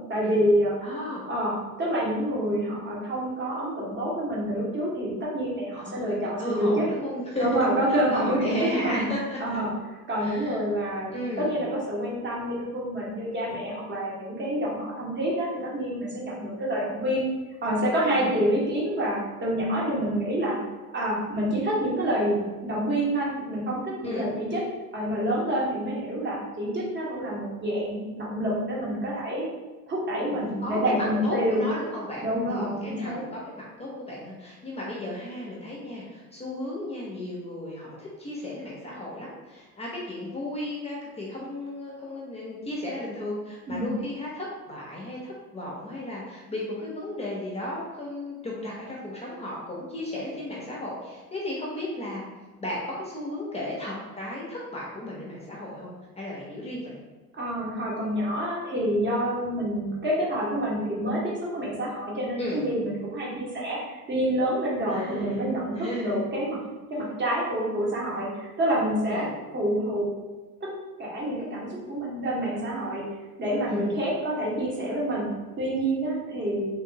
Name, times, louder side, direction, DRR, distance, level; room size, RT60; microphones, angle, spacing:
voice 1, 0.1-0.7 1.3-6.8 7.4-9.1 9.4-9.7 10.1-17.2 17.6-20.6 20.9-24.6 24.9-29.4 29.9-31.6 32.2-33.2 43.7-43.9 57.3-66.6 66.9-70.1 71.0-73.0 73.4-75.3 75.6-76.7, right 1 dB, 25° right, -5 dB, 1.4 m, -27 dB
voice 2, 0.8-1.2 5.7-7.7 8.1-9.6 10.2-10.6 11.1-11.6 18.1-18.4 24.0-24.3 30.3-32.2 32.5-52.2 52.6-56.9 62.4-62.7 64.9-65.4 65.7-66.2 69.1-69.3 73.7-74.0, left 1 dB, 15° left, -5 dB, 0.8 m, -34 dB
3.5 x 3.4 x 2.8 m, 1.2 s
figure-of-eight pair, 70°, 45 cm